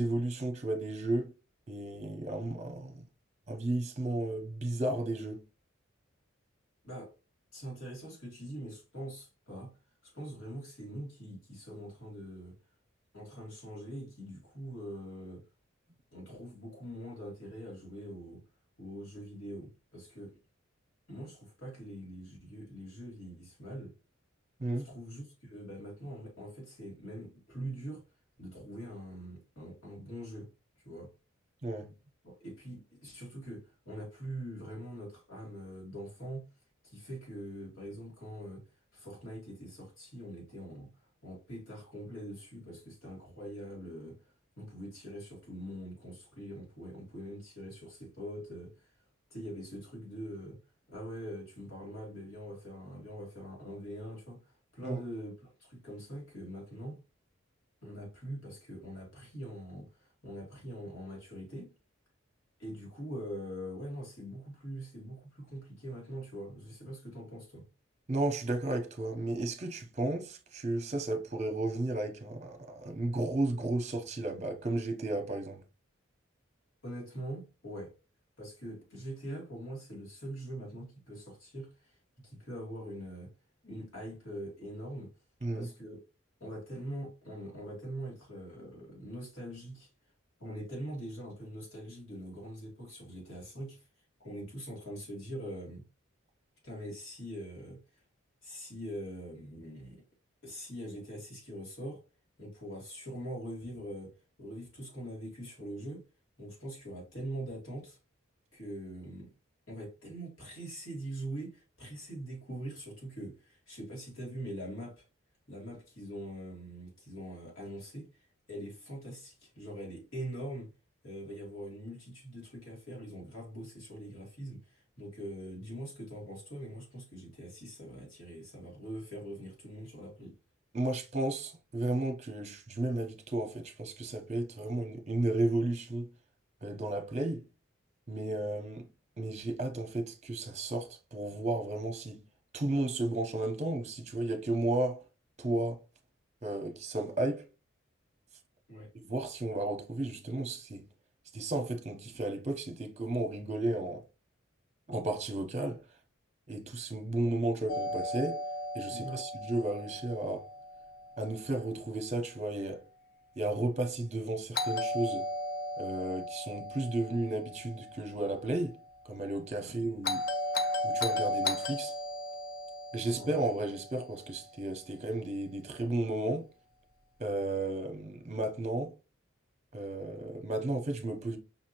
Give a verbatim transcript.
évolution, tu vois, des jeux et un, un- un vieillissement euh, bizarre des jeux. Bah, c'est intéressant ce que tu dis, mais je pense pas. Je pense vraiment que c'est nous qui, qui sommes en train de, en train de changer et qui, du coup, euh, on trouve beaucoup moins d'intérêt à jouer au- aux jeux vidéo. Parce que moi, je trouve pas que les, les jeux, les jeux vieillissent mal. Je Mhm. trouve juste que bah, maintenant, en en fait, c'est même plus dur de trouver un, un- un bon jeu, tu vois. Ouais. Bon, et puis, surtout que on n'a plus vraiment notre âme euh, d'enfant qui fait que, par exemple, quand euh, Fortnite était sorti, on était en, en pétard complet dessus parce que c'était incroyable. euh, On pouvait tirer sur tout le monde, construire, on pouvait, on pouvait même tirer sur ses potes. euh, Tu sais, il y avait ce truc de euh, ah ouais, euh, tu me parles mal, mais viens, on va faire un, viens, on va faire un un v un, tu vois. Plein Ouais. de, plein de trucs comme ça que maintenant, on n'a plus parce qu'on a pris en, on a pris en en maturité. Et du coup, euh, ouais, non, c'est beaucoup plus, c'est beaucoup plus compliqué maintenant, tu vois. Je sais pas ce que t'en penses, toi. Non, je suis d'accord avec toi, mais est-ce que tu penses que ça, ça pourrait revenir avec un- une grosse, grosse sortie là-bas, comme G T A par exemple? Honnêtement, ouais. Parce que G T A, pour moi, c'est le seul jeu maintenant qui peut sortir et qui peut avoir une, euh, une hype euh, énorme. Parce Mhm. que on va tellement, on, on va tellement être euh, nostalgique. On est tellement déjà un peu nostalgique de nos grandes époques sur G T A cinq qu'on est tous en train de se dire, euh, putain, mais si, euh, Si, euh, si y a G T A six qui ressort, on pourra sûrement revivre, euh, revivre tout ce qu'on a vécu sur le jeu. Donc je pense qu'il y aura tellement d'attentes que euh, on va être tellement pressé d'y jouer, pressé de découvrir, surtout que je sais pas si tu as vu, mais la map, la map qu'ils ont, euh, qu'ils ont euh, annoncée, elle est fantastique. Genre elle est énorme. Euh, il va y avoir une multitude de trucs à faire. Ils ont grave bossé sur les graphismes. Donc euh, dis-moi ce que t'en penses toi, mais moi je pense que G T A six ça va attirer, ça va refaire revenir tout le monde sur l'appli. Moi, je pense vraiment que je suis du même avis que toi, en fait. Je pense que ça peut être vraiment une, une révolution euh, dans la Play, mais, euh, mais j'ai hâte, en fait, que ça sorte pour voir vraiment si tout le monde se branche en même temps ou si, tu vois, il n'y a que moi, toi, euh, qui sommes hype, Ouais. et voir si on va retrouver, justement, c'est- c'était ça, en fait, qu'on kiffait à l'époque, c'était comment on rigolait en, en partie vocale et tous ces bons moments, tu vois, qu'on passait. Et je sais pas Mhm. si le jeu va réussir à à nous faire retrouver ça, tu vois, et, et à repasser devant certaines choses euh, qui sont plus devenues une habitude que jouer à la Play, comme aller au café ou, ou tu vois, regarder Netflix. J'espère, Ouais. en vrai, j'espère, parce que c'était, c'était quand même des, des très bons moments. Euh, maintenant, euh, maintenant, en fait, je me pose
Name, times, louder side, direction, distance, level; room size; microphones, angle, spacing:
voice 1, 0.0-1.3 1.7-3.1 3.5-5.4 24.6-24.9 31.6-31.9 54.8-55.0 68.1-75.6 85.4-85.7 130.7-136.1 136.6-137.4 138.1-138.9 139.2-142.2 142.5-145.0 145.4-145.8 146.4-147.4 149.0-150.9 151.3-154.0 154.9-155.8 156.5-158.4 158.7-160.5 161.2-162.8 163.4-165.3 165.8-168.8 169.0-170.3 170.8-171.9 172.9-176.5 177.2-178.9 179.7-181.4, right 2 dB, 35° right, 0.8 m, -33 dB
voice 2, 7.5-9.7 10.0-12.6 13.1-15.5 16.1-18.4 18.8-20.4 21.1-23.9 24.7-28.0 28.4-30.5 30.8-31.1 32.2-36.5 36.8-50.6 50.9-57.0 57.8-61.7 62.6-67.7 76.8-78.0 78.4-83.3 83.6-85.1 85.5-86.0 86.4-89.9 90.4-93.9 94.2-95.8 96.6-98.0 98.4-100.0 100.4-102.0 102.4-106.1 106.4-108.0 108.5-109.3 109.7-115.0 115.5-120.7 121.0-130.4 148.7-148.9 158.9-159.2 169.6-169.7 173.0-173.3, right 1 dB, 85° left, 2.3 m, -43 dB
Doorbell, 157.7-161.7 164.5-168.8 170.0-174.5, left 1 dB, 45° left, 0.5 m, -36 dB
5.5 x 2.7 x 2.9 m
head